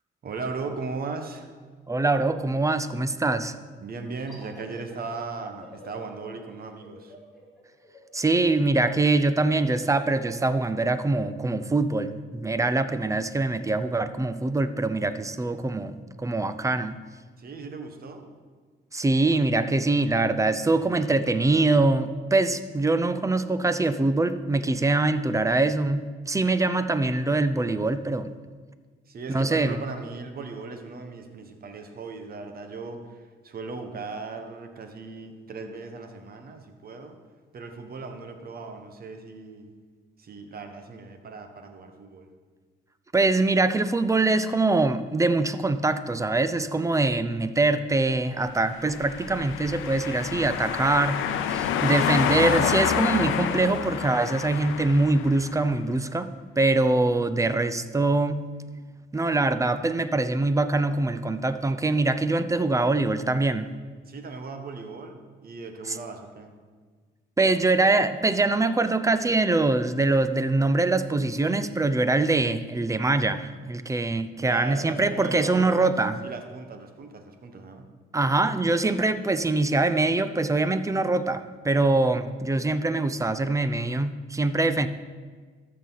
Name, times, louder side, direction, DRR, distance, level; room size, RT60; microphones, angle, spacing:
voice 1, 0.2-1.5 3.8-7.2 17.4-18.3 29.1-37.2 37.5-39.7 40.2-42.3 64.1-66.5 74.4-75.9 76.2-77.9, right 4 dB, 50° right, 6 dB, 1.2 m, -37 dB
voice 2, 1.9-3.5 8.1-17.0 18.9-28.3 29.3-29.8 43.1-51.2 51.5-56.3 56.6-58.5 59.1-63.7 65.9-66.0 67.4-76.2 78.1-84.9, right 2 dB, 15° right, 11 dB, 0.5 m, -23 dB
sound 1, 4.3-9.6, equal, ahead, 3.2 m, -49 dB
sound 2, 48.8-55.6, left 9 dB, 90° left, 0.6 m, -28 dB
13.5 x 6.6 x 4.1 m, 1.5 s
cardioid pair, 90°, 20 cm